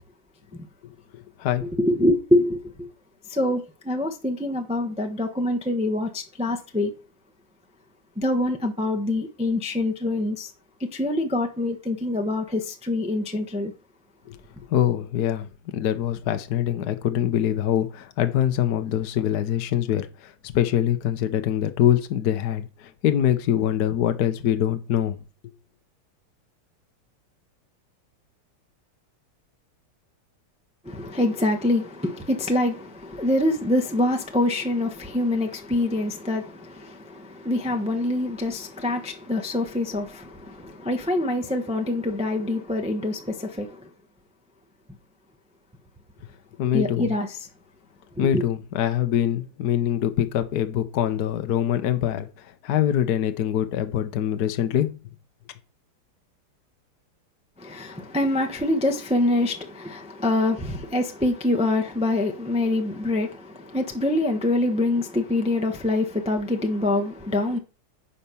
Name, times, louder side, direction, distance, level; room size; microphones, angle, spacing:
voice 1, 1.6-2.9 3.3-6.9 8.2-10.5 10.9-13.7 30.9-43.8 46.7-47.4 48.2-48.4 57.6-67.6, left 1 dB, 5° right, 0.7 m, -25 dB
voice 2, 14.7-15.5 15.7-25.1 46.6-47.1 48.2-52.3 52.6-54.9, left 10 dB, 60° left, 1.2 m, -24 dB
10.0 x 4.3 x 6.9 m
omnidirectional pair, 2.4 m